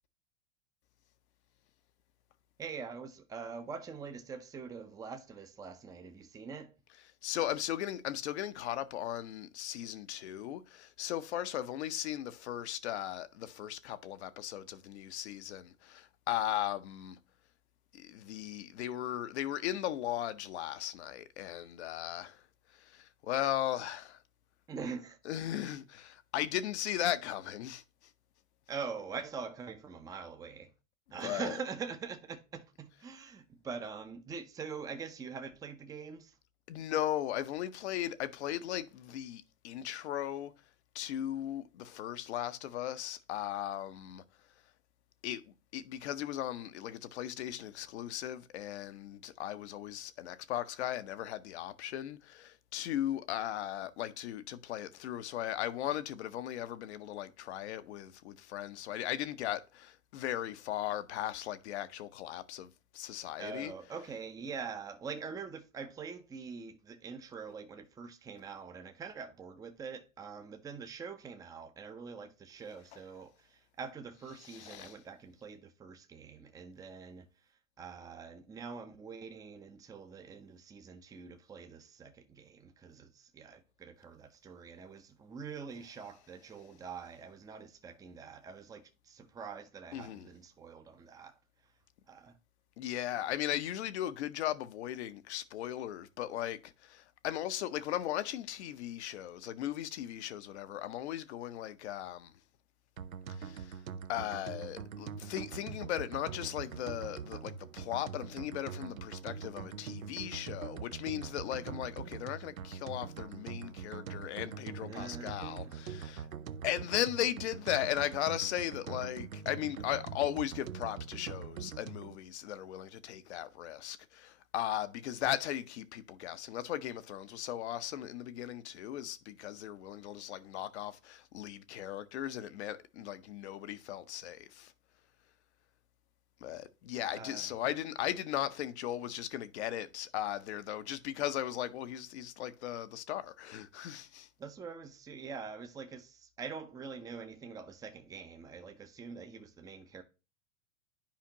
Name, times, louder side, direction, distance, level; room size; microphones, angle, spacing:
voice 1, 2.6-6.8 24.7-25.2 28.7-30.7 31.1-36.3 63.4-77.3 77.8-91.4 92.1-92.3 114.9-115.3 137.1-137.5 144.4-150.0, right 5 dB, 10° right, 0.6 m, -44 dB
voice 2, 7.2-17.2 17.9-22.4 22.8-24.2 25.3-27.8 31.2-31.6 36.7-40.5 40.9-44.2 45.2-45.4 45.7-63.7 74.5-75.0 89.9-90.3 92.8-102.3 103.4-103.7 104.1-116.3 116.6-134.7 136.4-144.3, left 12 dB, 55° left, 0.8 m, -37 dB
sound 1, 103.0-122.2, right 7 dB, 85° right, 0.6 m, -43 dB
10.5 x 5.0 x 2.9 m
figure-of-eight pair, 95°, 40 cm